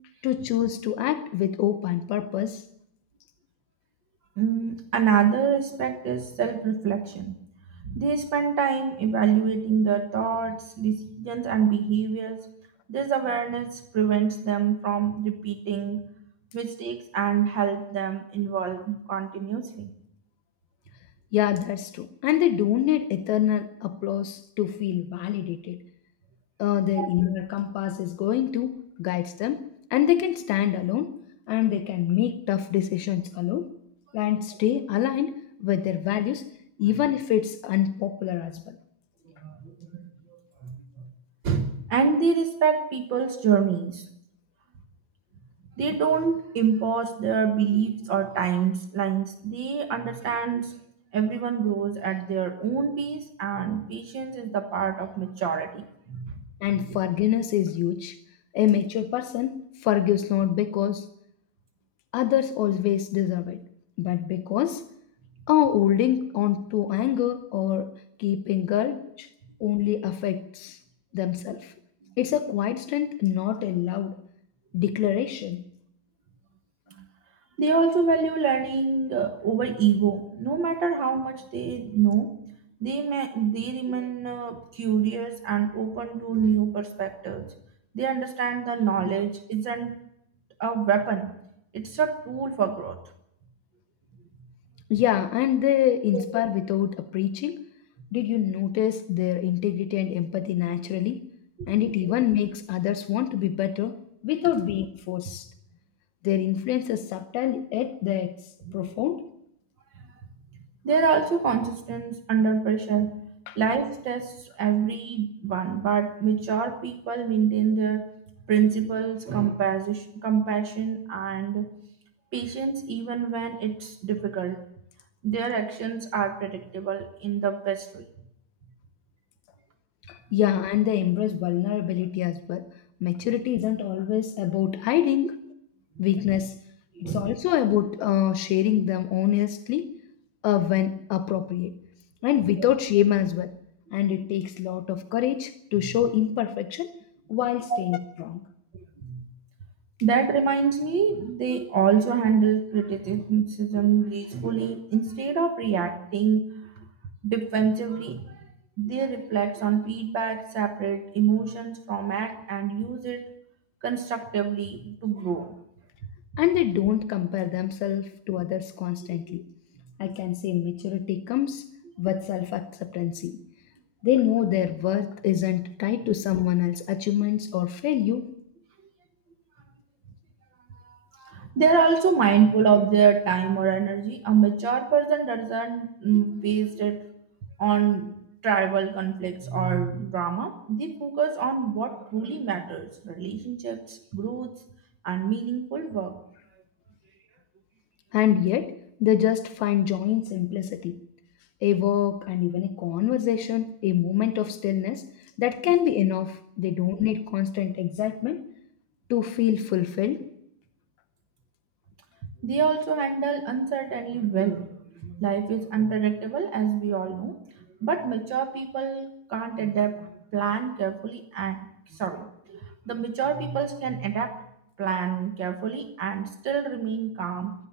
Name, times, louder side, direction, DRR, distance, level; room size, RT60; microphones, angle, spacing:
voice 1, 0.2-2.6 21.3-25.8 26.6-29.6 29.9-31.1 31.5-33.7 34.1-36.5 36.8-38.8 56.6-58.2 58.5-61.1 62.1-63.6 64.0-64.8 65.5-67.9 68.2-69.3 69.6-70.8 71.1-71.7 72.2-74.2 74.7-75.6 94.9-97.6 98.1-101.3 101.7-104.0 104.2-105.5 106.2-108.3 108.7-109.2 113.5-113.6 130.1-132.7 133.0-135.4 136.0-136.6 137.0-139.9 140.4-141.7 142.2-143.5 143.9-146.9 147.3-148.4 166.4-169.4 170.0-171.6 172.0-173.4 174.0-178.3 198.1-198.7 199.0-201.0 201.6-205.0 205.4-208.4 209.1-210.2, left 12 dB, 85° left, 9 dB, 2.8 m, -25 dB
voice 2, 4.4-7.3 7.8-12.4 12.9-16.0 16.5-19.9 27.0-27.1 39.4-39.6 39.9-41.1 41.4-44.0 45.8-50.7 51.1-56.4 56.9-57.0 77.6-82.3 82.8-87.5 87.9-90.0 90.6-91.3 91.7-93.0 96.1-96.2 101.6-101.7 108.6-108.7 110.8-113.1 113.6-118.0 118.5-121.7 122.3-124.6 125.2-128.0 137.0-137.3 147.7-147.9 149.0-149.3 150.0-156.4 157.2-158.3 158.8-163.3 163.8-165.5 180.8-187.0 187.6-188.1 188.4-194.5 195.0-196.1 206.7-206.8 212.4-214.7 215.0-217.4 217.8-221.6 222.0-224.3 224.8-227.5, right 7 dB, 65° right, 5 dB, 1.1 m, -26 dB
23.0 x 16.0 x 7.2 m, 0.75 s
omnidirectional pair, 4.2 m